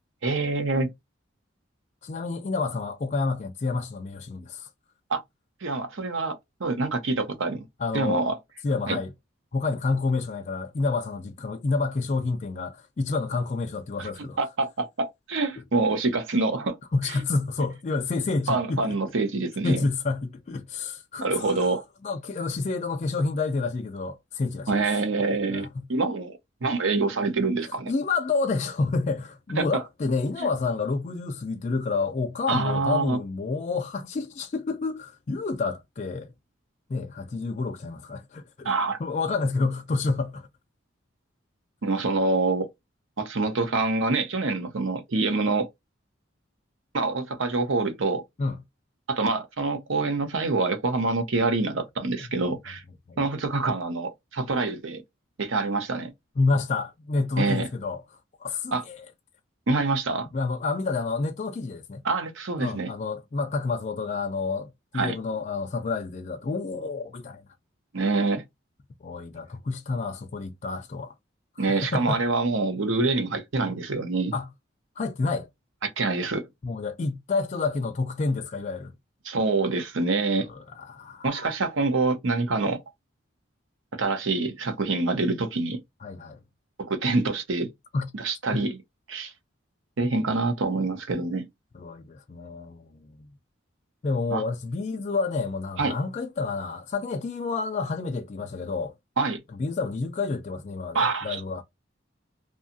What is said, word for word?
ええ、ちなみに稲葉さんは岡山県津山市の名誉市民です。あ、津山、それは、そうなんか聞いたことある。あの、津山は、津山、はえ、い。他に観光名所がないから、稲葉さんの実家の稲葉化粧品店が一番の観光名所だって噂ですけど、もう推し活の推し活、そう、いわゆる聖聖地、ファン、ファンの聖地です聖地でね。す。はい。普なる通ほど。のけ、あの資生堂の化粧品代理店らしいけど、聖地らしいです。ええ、今もなんか営業されてるんですかね。今どうでしょうね。もうだってね、稲葉さんがろくじゅう過ぎてるから、おかんも多あ分もうはちじゅう言うたって、ね、はちじゅうご、ろくちゃいますかね。あ、あわかんないですけど、年は。あ、もうその、松本さんがね、去年のその ティーエム の、まあ大阪城ホールと、うん。あとまあその公演の最後は横浜のケアアリーナだったんですけど、そのふつかかんあの、サプライズで出てありましたね。見ました。ネットの記事ですけええ、ど。うわすげあ、え。見張りました。あの、あ、見たで、あの、ネットの記事でですね。あ、ね、そううん。あですね。の、まあ、タク松本が、あの、はい。ティーエム の、あの、サプライズで出たって、おーみたいな。ねおいな、得したな、そこで行った人は。え、ねえ、しかもあれはもうブルーレイにも入ってないんですよね。あ、入ってない。入ってないです。もう、じゃあ、行った人だけの特典ですか、いわゆる。そうですうね。もしかわしたら今後何かの新しい作品が出るときにーはいはい。特典として出したり、せえへんかなとは思いますけどね。すごいですね。でも、あ、私、ビーズはね、もうな、はい。何回行ったかな。さっきね、ティームは初めてって言いましたけど、はい。ビーズはもうにじゅっかい以上行ってますね、今まで、ライあブは。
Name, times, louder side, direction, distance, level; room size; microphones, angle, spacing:
voice 1, 0.2-0.9 5.1-5.2 5.6-7.7 7.9-8.4 8.9-9.0 14.0-14.1 14.4-16.8 17.0-17.2 18.5-19.8 21.2-21.8 24.7-26.3 26.6-27.9 29.6-29.8 30.4-30.5 32.5-33.2 38.6-39.0 41.8-42.7 43.2-45.7 46.9-48.2 49.1-52.8 53.2-55.0 55.4-56.1 57.4-57.7 58.7-58.8 59.7-60.3 62.0-62.9 64.9-65.2 67.9-68.4 71.6-74.3 75.8-76.5 79.2-80.5 81.2-82.8 83.9-85.8 86.8-87.7 88.1-88.8 89.1-89.3 90.0-91.5 94.3-94.4 95.8-95.9 99.2-99.4 100.9-101.4, right 3 dB, 75° right, 0.8 m, -26 dB
voice 2, 2.0-4.7 7.8-8.3 8.6-9.1 9.5-14.4 16.9-19.0 19.6-21.7 22.0-24.7 25.2-25.9 27.9-36.3 36.9-38.7 39.0-40.5 48.4-48.6 53.1-53.2 56.4-58.0 58.4-59.1 60.3-62.0 62.6-67.4 69.0-71.1 71.6-72.2 74.3-74.5 75.0-75.5 76.6-78.9 80.4-81.5 86.0-86.4 87.9-88.1 88.5-88.7 91.7-93.3 94.0-98.9 99.5-101.6, left 3 dB, 35° left, 0.3 m, -29 dB
2.7 x 2.3 x 2.5 m
head